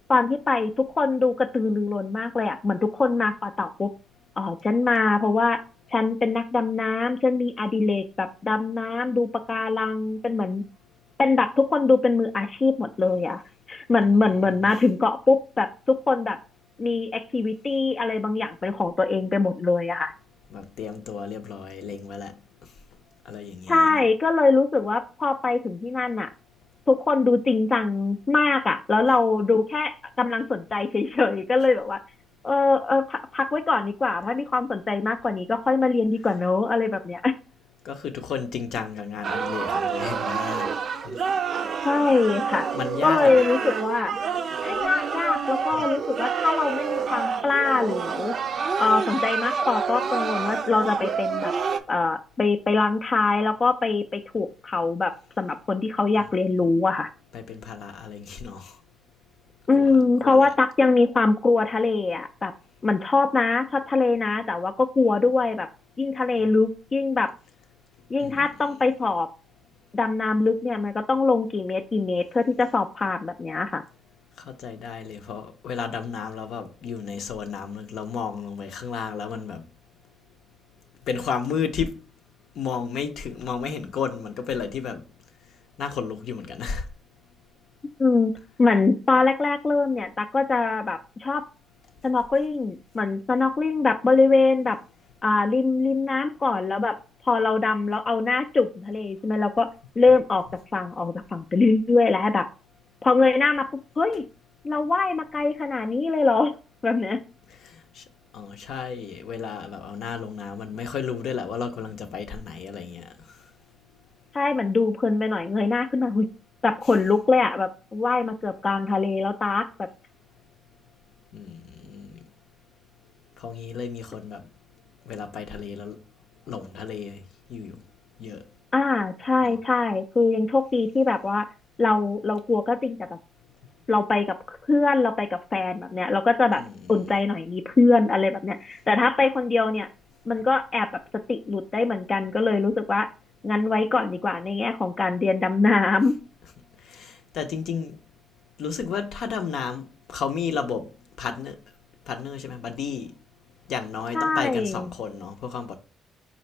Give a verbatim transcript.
ตอนที่ไปทุกคนดูกระตือรือร้นมากเลยอ่ะเหมือนทุกคนมาปอต่อปุ๊บอ๋อฉันมาเพราะว่าฉันเป็นนักดำน้ำฉันมีอดิเรกแบบดำน้ำดูปะการังเป็นเหมือนเป็นแบบทุกคนดูเป็นมืออาชีพหมดเลยอ่ะเหมือนเหมือนเหมือนมาถึงเกาะปุ๊บแบบทุกคนแบบมีแอคทิวิตี้อะไรบางอย่างเป็นของตัวเองไปหมดเลยอะค่ะแบบเตรียมตัวเรียบร้อยเล็งไว้แล้วอะไรอย่างเงี้ยใช่ก็เลยรู้สึกว่าพอไปถึงที่นั่นอะทุกคนดูจริงจังมากอะแล้วเราดูแค่กำลังสนใจเฉยๆก็เลยแบบว่าเออเออพักไว้ก่อนดีกว่าถ้ามีความสนใจมากกว่านี้ก็ค่อยมาเรียนดีกว่าเนอะอะไรแบบเนี้ยก็คือทุกคนจริงจังกับงานนี้เลยใช่ค่ะมันยากก็เลยรู้สึกว่ายากยากแล้วก็รู้สึกว่าถ้าเราไม่มีความกล้าหรือเออสนใจมากพอก็กังวลว่าเราจะไปเป็นแบบเออไปไปรังท้ายแล้วก็ไปไปถูกเขาแบบสำหรับคนที่เขาอยากเรียนรู้อะค่ะไปเป็นภาระอะไรอย่างงี้เนาะอืมเพราะว่าตั๊กยังมีความกลัวทะเลอะแบบมันชอบนะชอบทะเลนะแต่ว่าก็กลัวด้วยแบบยิ่งทะเลลึกยิ่งแบบยิ่งถ้าต้องไปสอบดำน้ำลึกเนี่ยมันก็ต้องลงกี่เมตรกี่เมตรเพื่อที่จะสอบผ่านแบบนี้ค่ะเข้าใจได้เลยเพราะเวลาดำน้ำแล้วแบบอยู่ในโซนน้ำลึกแล้วมองลงไปข้างล่างแล้วมันแบบเป็นความมืดที่มองไม่ถึงมองไม่เห็นก้นมันก็เป็นอะไรที่แบบน่าขนลุกอยู่เหมือนกันนะอืมเหมือนตอนแรกๆเริ่มเนี่ยตั๊กก็จะแบบชอบสน็อกเกิลเหมือนสน็อกเกิลแบบบริเวณแบบอ่าริมริมน้ำก่อนแล้วแบบพอเราดำแล้วเอาหน้าจุ่มทะเลใช่ไหมเราก็เริ่มออกจากฝั่งออกจากฝั่งไปเรื่อยๆแล้วแบบพอเงยหน้ามาปุ๊บเฮ้ยเราว่ายมาไกลขนาดนี้เลยเหรอแบบเนี้ยอ๋อใช่เวลาแบบเอาหน้าลงน้ำมันไม่ค่อยรู้ด้วยแหละว่าเรากำลังจะไปทางไหนอะไรเงี้ยใช่เหมือนดูเพลินไปหน่อยเงยหน้าขึ้นมาหุยแบบขนลุกเลยอะแบบว่ายมาเกือบกลางทะเลแล้วตาแบบอืมพองี้เลยมีคนแบบเวลาไปทะเลแล้วหลงทะเลอยู่เยอะอ่าใช่ใช่คือยังโชคดีที่แบบว่าเราเรากลัวก็จริงแต่แบบเราไปกับเพื่อนเราไปกับแฟนแบบเนี้ยเราก็จะแบบอุ่นใจหน่อยมีเพื่อนอะไรแบบเนี้ยแต่ถ้าไปคนเดียวเนี่ยมันก็แอบแบบสติหลุดได้เหมือนกันก็เลยรู้สึกว่างั้นไว้ก่อนดีกว่าในแง่ของการเรียนดำน้ำแต่จริงๆรู้สึกว่าถ้าดำน้ำเขามีระบบพาร์ทเนอร์พาร์ทเนอร์ใช่ไหมบัดดี้อย่างน้อยต้องไปกันสองคนเนาะเพื่อความปลอด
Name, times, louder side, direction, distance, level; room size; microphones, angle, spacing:
voice 1, 0.1-3.9 4.4-5.6 5.9-10.7 11.2-13.4 13.7-16.4 16.8-20.1 23.7-26.3 26.9-32.0 32.4-37.3 41.8-42.7 43.0-44.2 44.6-48.3 48.8-51.5 51.9-57.1 59.7-62.5 62.8-65.7 66.0-67.3 68.1-69.3 69.9-73.8 88.0-88.3 88.6-91.4 92.0-94.8 95.2-97.0 97.2-99.7 100.0-100.4 100.7-102.5 103.0-103.7 104.0-104.2 104.6-106.5 106.8-107.2 114.3-116.3 116.6-119.7 128.7-131.5 131.8-133.0 133.9-136.6 136.9-139.9 140.3-140.9 141.3-143.1 143.4-146.2 154.1-154.9, left 3 dB, 35° left, 0.3 m, -23 dB
voice 2, 20.5-22.3 23.2-24.0 37.8-40.7 41.0-41.2 42.7-43.4 56.4-56.6 57.3-58.7 59.8-60.0 60.2-60.5 68.2-68.5 74.4-79.6 81.1-82.0 82.6-85.0 85.8-86.8 107.5-108.0 108.3-113.1 121.3-122.2 123.4-124.4 125.1-126.0 126.5-127.2 127.5-127.8 128.2-128.4 129.4-129.6 136.6-137.2 146.8-148.0 148.6-150.9 151.2-151.6 152.1-153.1 153.7-155.7, left 6 dB, 75° left, 0.6 m, -32 dB
sound 1, 39.2-51.8, right 6 dB, 55° right, 0.4 m, -28 dB
4.0 x 2.5 x 4.3 m
cardioid pair, 90°, 0 cm